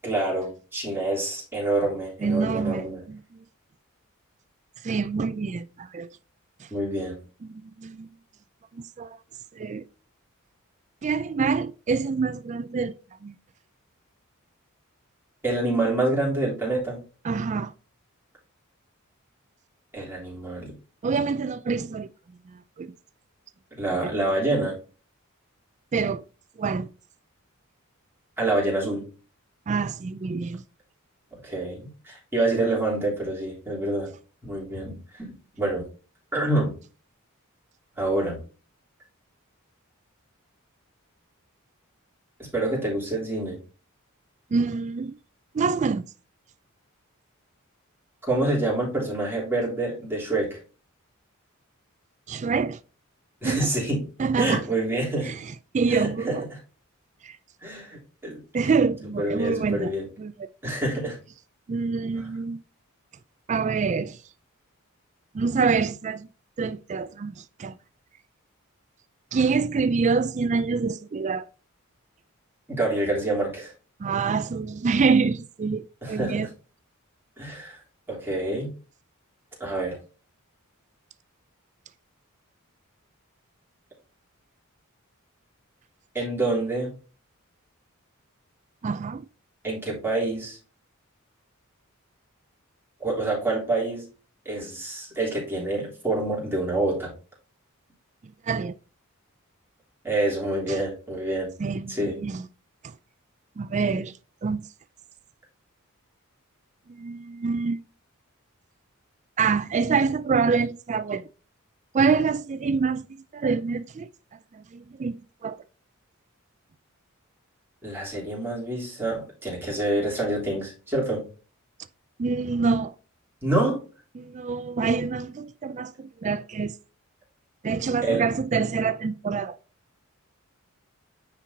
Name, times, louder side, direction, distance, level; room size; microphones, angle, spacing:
voice 1, 0.0-3.0 6.7-7.2 15.4-17.0 19.9-20.7 23.8-24.7 28.4-29.1 31.3-34.1 34.4-35.3 35.6-35.8 36.3-36.7 38.0-38.4 42.4-43.6 48.3-50.6 53.4-54.1 54.4-55.3 55.9-56.6 57.6-58.4 59.2-60.0 60.6-61.2 62.2-62.3 72.7-73.7 76.0-76.5 77.4-77.8 78.1-78.7 79.6-80.0 86.1-86.9 89.6-90.6 93.0-94.0 94.4-97.1 100.0-101.5 101.9-102.2 117.8-121.2 123.4-123.8 128.0-128.2, right 2 dB, 10° right, 3.3 m, -27 dB
voice 2, 2.2-2.8 3.1-3.2 4.8-6.1 7.4-8.1 9.0-9.2 9.6-9.8 11.0-12.9 13.2-13.3 17.2-17.7 21.0-22.1 22.8-22.9 24.0-24.1 25.9-26.2 26.6-26.9 29.7-30.6 44.5-45.2 45.5-46.0 52.3-52.8 53.4-53.7 54.2-54.6 55.3-55.4 55.7-56.4 57.2-57.3 58.5-59.9 60.2-60.3 61.7-62.6 63.5-64.2 65.3-66.3 66.6-67.7 69.3-71.5 74.0-76.5 88.8-89.2 98.5-98.7 100.7-100.8 101.6-102.4 102.8-102.9 103.6-104.1 104.4-104.6 106.9-107.8 109.4-111.2 111.9-113.0 113.3-114.1 114.7-115.2 115.4-115.6 122.2-122.9 124.2-126.7 127.6-129.6, right 5 dB, 35° right, 0.3 m, -26 dB
9.7 x 4.5 x 2.7 m
head